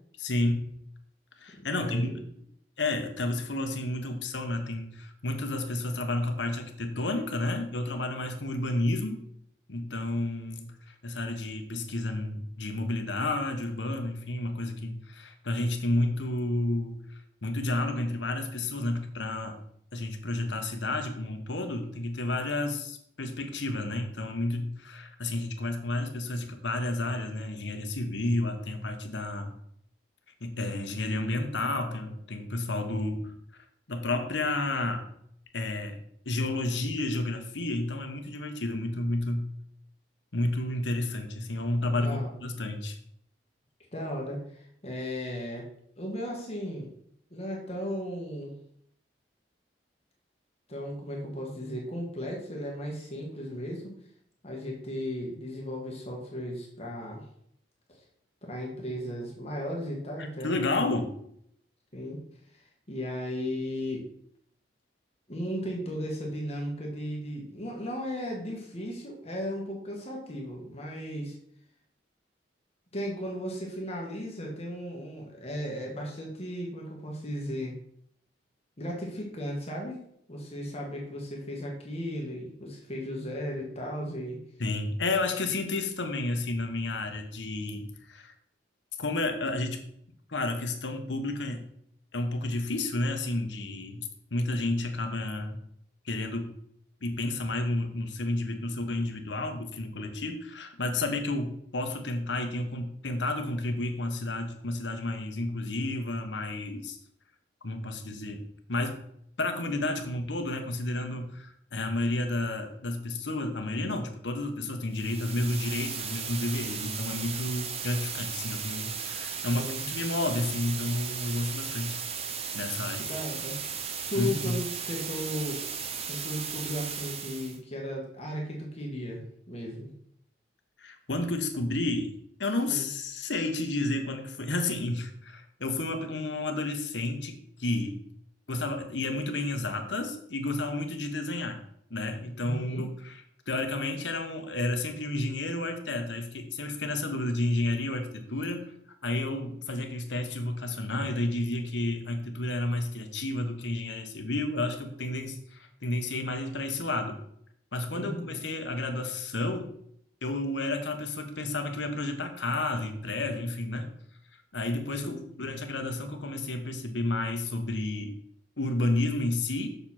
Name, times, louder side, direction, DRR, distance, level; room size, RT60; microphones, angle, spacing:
voice 1, 0.2-0.7 1.4-2.2 2.8-9.2 9.7-17.0 17.4-19.6 19.9-29.5 30.4-33.3 33.9-35.0 35.5-36.0 36.2-39.5 40.3-43.0 60.4-61.1 84.6-88.3 89.0-89.8 90.3-91.6 92.1-95.6 96.0-96.5 97.0-107.0 107.6-108.4 108.7-109.0 109.4-122.0 122.5-123.0 124.1-124.6 130.8-132.1 132.4-138.0 138.5-141.6 141.9-143.2 143.5-148.7 149.0-157.2 157.7-159.7 160.2-163.9 164.5-168.1 168.6-169.7, left 2 dB, 85° left, 5 dB, 1.2 m, -31 dB
voice 2, 1.6-2.2 41.8-42.3 43.9-45.7 46.0-46.9 47.3-48.6 50.7-53.8 54.4-57.3 57.9-58.0 58.4-60.9 61.9-62.2 62.5-64.1 65.3-71.4 72.9-77.8 78.8-84.4 119.5-119.9 123.1-123.6 124.1-125.6 126.1-129.9 132.7-132.9 142.4-142.8 157.9-158.4 165.0-165.5, equal, 35° left, -1 dB, 1.7 m, -36 dB
sound 1, 114.9-127.6, right 6 dB, 35° right, 0.7 m, -36 dB
6.8 x 6.5 x 4.4 m, 0.69 s
head